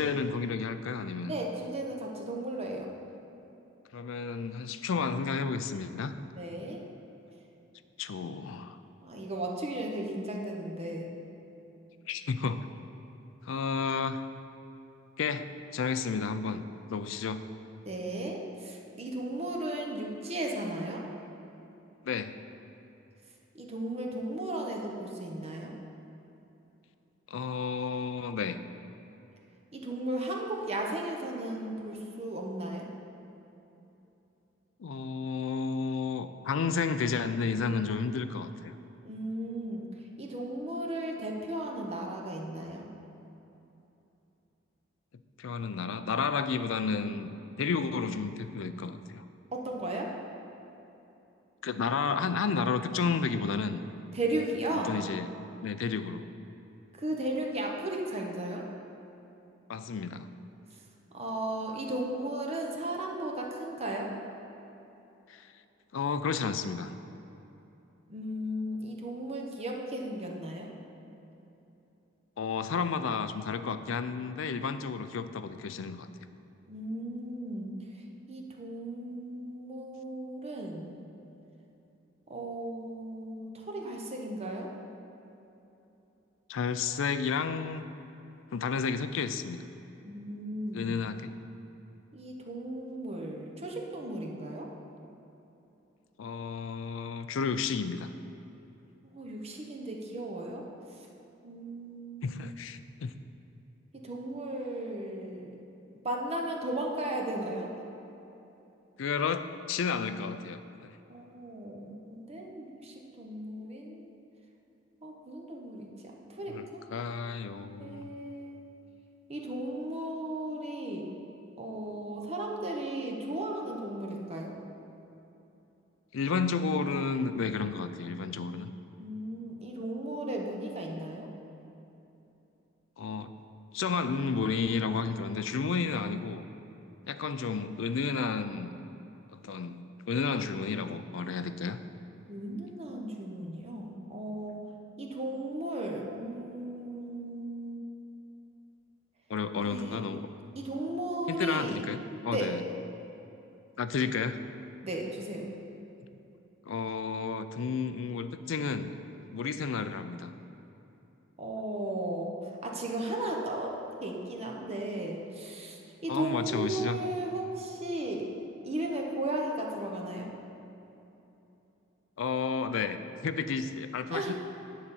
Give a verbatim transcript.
주제는 동일하게 할까요? 아니면? 네, 주제는 같이 동물로 해요. 그러면 한 십 초만 생각해 보겠습니다. 네. 십 초. 아, 이거 맞추기 전에 되게 긴장되는데. 어, 꽤 정했습니다. 한번 넣어보시죠. 네. 이 동물은 육지에 사나요? 네. 이 동물 동물원에서 볼 수 있나요? 어, 네. 이 동물 한국 야생에서는 볼 수 없나요? 어, 방생되지 않는 이상은 좀 힘들 것 같아요. 음, 이 동물을 대표하는 나라가 있나요? 대표하는 나라? 나라라기보다는 대륙으로 좀 대표될 것 같아요. 어떤 거요? 그 나라, 한, 한 나라로 특정되기보다는 어떤 대륙이요? 이제, 네, 대륙으로. 그 대륙이 아프리카인가요? 맞습니다. 어, 이 동물은 사람보다 큰가요? 어, 그렇진 않습니다. 음, 이 동물 귀엽게 생겼나요? 어, 사람마다 좀 다를 것 같긴 한데, 일반적으로 귀엽다고 느껴지는 것 같아요. 음, 이 동물은, 어, 털이 갈색인가요? 갈색이랑 좀 다른 색이 섞여 있습니다. 음, 은은하게. 이 동물, 초식 동물인가요? 어, 주로 육식입니다. 어, 육식인데 귀여워요? 음, 이 동물, 만나면 도망가야 되나요? 그렇지는 않을 것 같아요. 네. 어, 근데 육식 동물인, 어, 무슨 동물이지? 아프리카? 뭘까요? 에, 이 동물이, 어, 사람들이 좋아하는 동물일까요? 일반적으로는, 네, 그런 것 같아요. 일반적으로는. 음, 이 동물에 무늬가 있나요? 어, 특정한 무늬라고 하긴 그런데, 줄무늬는 아니고, 약간 좀 은은한, 어떤, 은은한 줄무늬라고 말해야 될까요? 은은한 줄무늬요? 어, 이 동물, 음, 어려, 어려운 건가? 이, 너무. 이 힌트를 하나 드릴까요? 동물이, 어, 네. 네, 아, 드릴까요? 네, 주세요. 어, 동물 특징은 무리 생활을 합니다. 어, 아, 지금 하나 떠오르는 게 있긴 한데, 이 어, 한번 맞춰보시죠. 동물 혹시 이름에 고양이가 들어가나요? 어, 네. 근데 그, 알파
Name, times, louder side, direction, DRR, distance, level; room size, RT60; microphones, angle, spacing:
voice 1, 0.0-1.3 3.9-6.1 8.0-8.8 12.1-12.6 13.4-14.2 15.2-15.5 15.7-16.6 16.9-17.4 22.0-22.4 27.3-28.6 34.8-38.7 45.4-47.3 47.6-49.2 51.6-53.8 54.8-55.3 55.6-56.2 59.7-60.3 65.3-65.5 65.9-66.9 72.4-76.1 86.5-87.8 88.5-89.6 90.7-91.3 96.2-98.1 102.2-103.1 109.0-110.9 116.5-118.1 126.1-128.7 133.0-133.3 133.7-136.4 137.1-138.7 139.3-141.8 149.3-150.3 151.3-152.6 153.8-154.4 156.7-159.0 159.3-160.3 166.1-167.0 172.2-174.3, left 5 dB, 75° left, 11 dB, 0.4 m, -32 dB
voice 2, 1.3-2.9 6.3-6.8 9.0-11.1 17.9-21.0 23.5-25.7 29.7-32.9 39.0-39.9 40.2-42.8 49.5-50.1 54.1-54.9 57.0-58.7 61.1-64.1 68.1-70.7 76.7-77.7 78.3-80.9 82.3-84.7 90.0-91.0 92.1-94.7 99.0-100.6 101.4-102.5 104.0-105.5 106.0-107.7 111.1-114.1 115.0-115.9 116.4-116.8 117.8-118.6 119.3-121.1 121.6-124.6 129.0-131.3 142.3-144.6 145.0-147.8 149.6-150.2 150.6-151.8 152.3-152.6 154.8-155.5 161.4-162.3 162.6-168.4 168.6-170.3 174.1-174.3, right 1 dB, 35° right, 0 dB, 0.9 m, -35 dB
9.8 x 4.1 x 7.1 m, 2.9 s
head